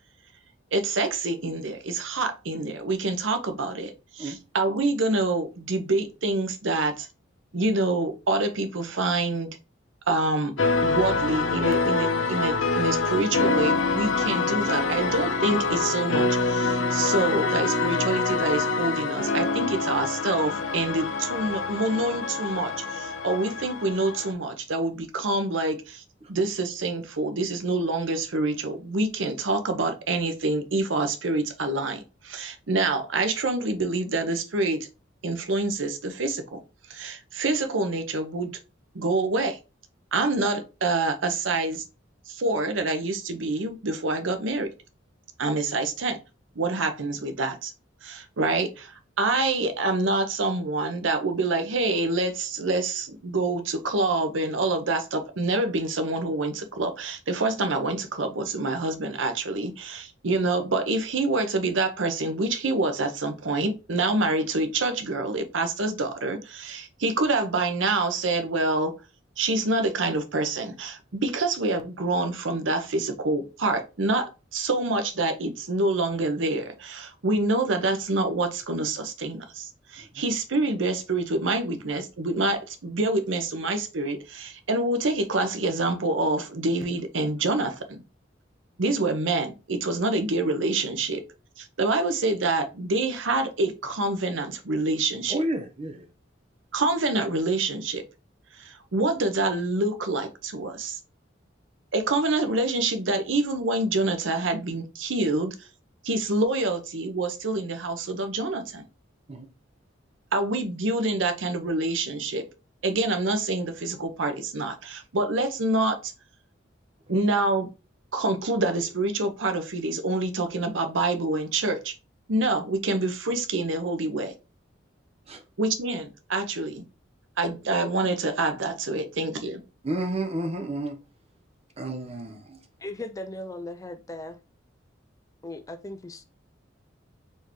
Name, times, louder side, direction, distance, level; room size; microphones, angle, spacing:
voice 1, 0.7-7.1 7.5-9.6 10.1-10.5 10.8-26.0 26.3-34.9 35.2-36.6 36.9-38.5 38.9-39.6 40.1-41.8 42.3-44.7 45.4-46.2 46.5-47.7 48.0-68.9 69.4-88.0 88.8-91.2 91.6-95.4 96.7-98.0 98.5-101.0 101.9-105.5 106.0-108.8 110.3-112.4 112.8-116.1 117.1-117.7 118.1-121.9 122.3-124.3 125.6-126.8 127.4-129.6, right 2 dB, 75° right, 0.8 m, -26 dB
sound 1, 10.6-24.3, left 3 dB, 90° left, 0.9 m, -26 dB
voice 2, 95.3-96.0 109.3-109.5 125.3-125.4 129.8-130.9 131.8-132.6, right 1 dB, 30° right, 0.7 m, -30 dB
voice 3, 132.8-134.4 135.4-136.2, left 2 dB, 15° left, 0.4 m, -37 dB
4.4 x 3.4 x 3.0 m
head